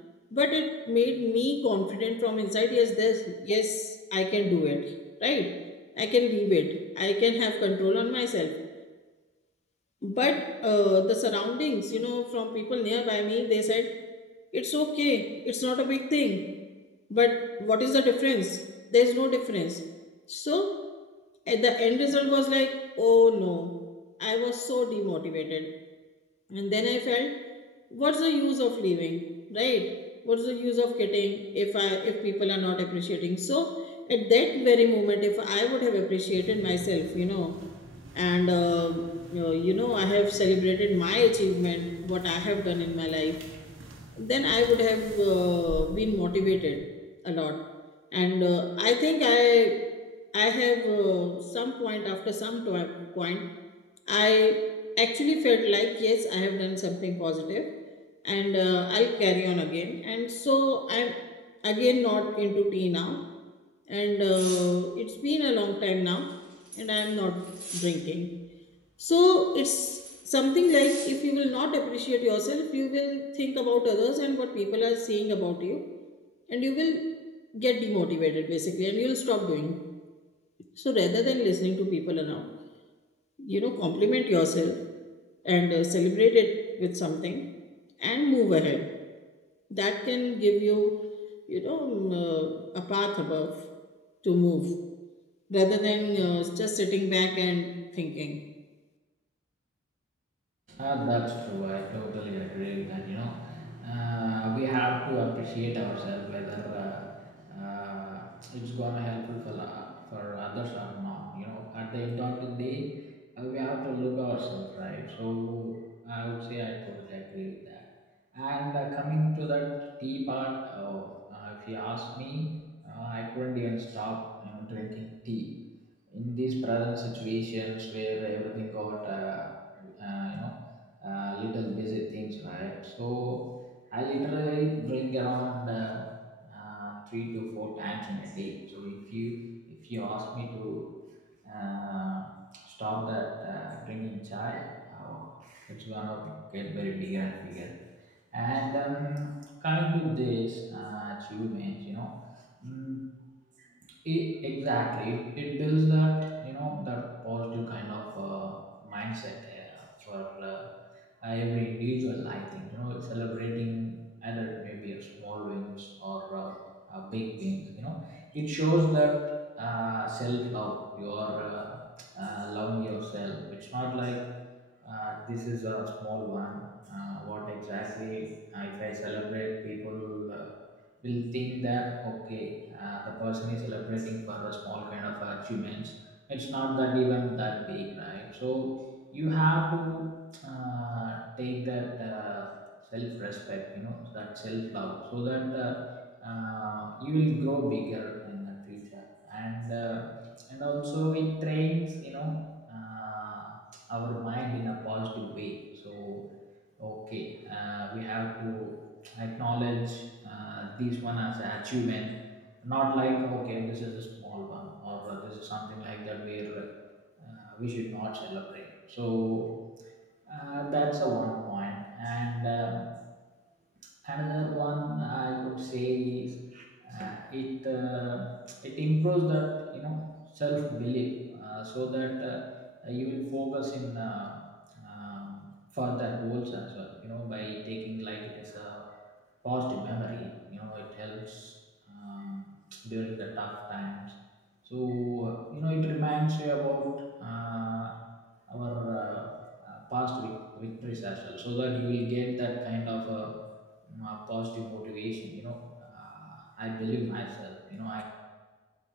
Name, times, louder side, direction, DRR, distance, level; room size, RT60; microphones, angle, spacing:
voice 1, 0.3-4.9 5.2-5.5 6.0-8.5 10.0-13.9 14.5-16.4 17.1-18.6 18.9-19.8 20.3-20.7 21.5-23.8 24.2-25.7 26.5-27.4 27.9-29.2 29.5-29.9 30.2-33.7 34.1-37.6 38.1-39.0 39.3-43.4 44.2-46.8 47.2-47.6 48.1-49.8 50.3-53.4 54.1-54.6 55.0-57.7 58.2-61.2 61.6-63.2 63.9-66.3 66.8-67.4 67.7-68.3 69.0-70.0 70.3-75.8 76.5-77.0 77.5-79.8 80.8-82.5 83.4-84.8 85.4-87.4 88.0-88.8 89.7-91.0 91.5-93.6 94.2-94.7 95.5-98.4, left 3 dB, 35° left, 7 dB, 0.5 m, -26 dB
sound 1, 36.3-46.8, right 1 dB, 80° right, 1.0 m, -44 dB
sound 2, 64.3-64.6 66.1-67.9 69.3-71.1 71.5-71.7, right 1 dB, 5° right, 2.3 m, -40 dB
voice 2, 100.7-113.0 113.4-117.8 118.3-122.5 122.8-125.5 126.1-130.5 131.0-133.5 133.9-136.1 136.4-139.4 139.7-140.9 141.4-147.7 148.3-149.3 149.6-152.1 152.6-153.0 154.0-160.7 161.2-166.6 166.9-174.3 174.8-180.5 181.0-186.0 186.3-188.8 189.1-192.6 192.9-195.9 196.2-200.1 200.5-206.3 206.8-208.7 209.0-212.1 212.6-216.7 217.2-219.5 220.3-222.9 224.0-230.0 230.3-232.5 232.8-234.4 234.7-235.4 235.7-238.9 239.4-241.5 241.9-242.4 242.7-244.0 244.7-248.0 248.5-249.3 249.6-253.3 253.9-258.0, right 1 dB, 40° right, 0 dB, 1.0 m, -33 dB
10.5 x 3.7 x 4.5 m, 1.3 s
head